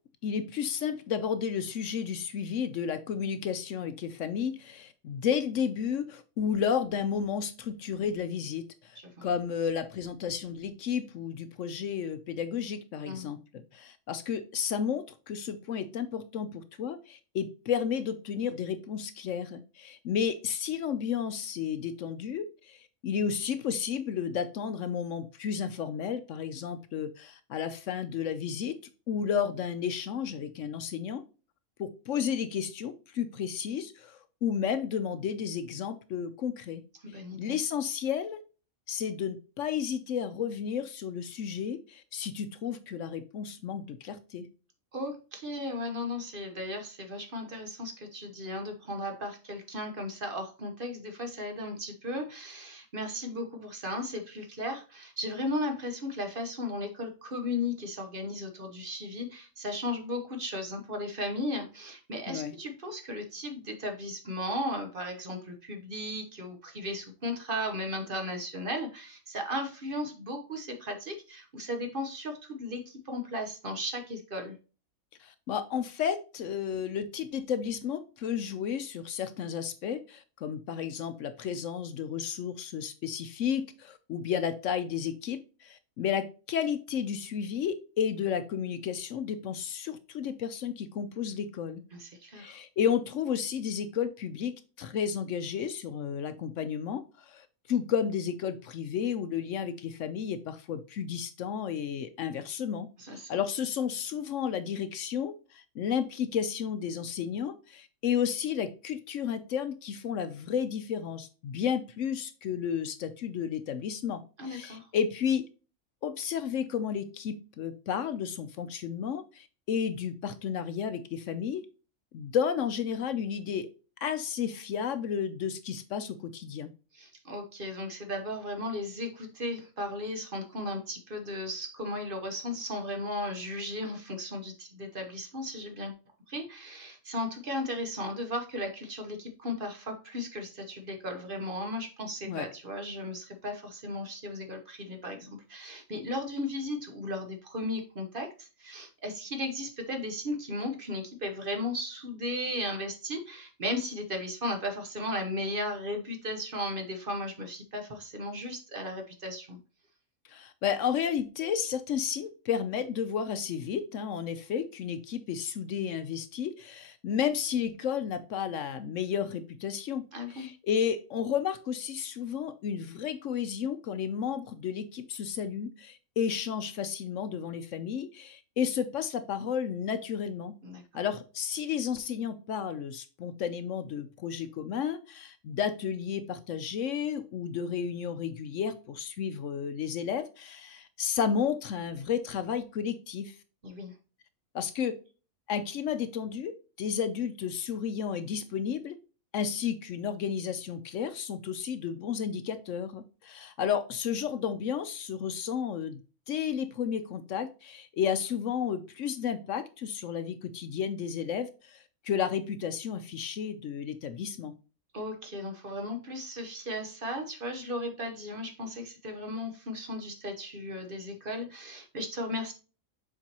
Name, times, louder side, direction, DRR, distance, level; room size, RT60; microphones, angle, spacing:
voice 1, 0.2-28.8 29.1-31.2 31.8-36.8 37.4-38.4 38.9-44.5 62.3-62.5 75.2-91.8 92.4-115.5 116.0-121.7 122.1-123.7 124.0-126.7 142.2-142.5 160.3-180.6 180.9-193.4 194.5-195.0 195.5-199.0 199.3-206.0 206.3-214.5, left 8 dB, 70° left, 11 dB, 0.9 m, -32 dB
voice 2, 9.0-9.3 13.0-13.3 37.1-37.6 44.9-74.6 91.9-92.6 103.0-103.4 114.4-114.9 126.9-135.9 136.3-159.6 170.1-170.5 180.6-180.8 193.6-193.9 214.9-222.5, left 1 dB, 40° right, 4 dB, 1.1 m, -36 dB
7.1 x 4.7 x 2.9 m, 0.34 s
omnidirectional pair, 1.5 m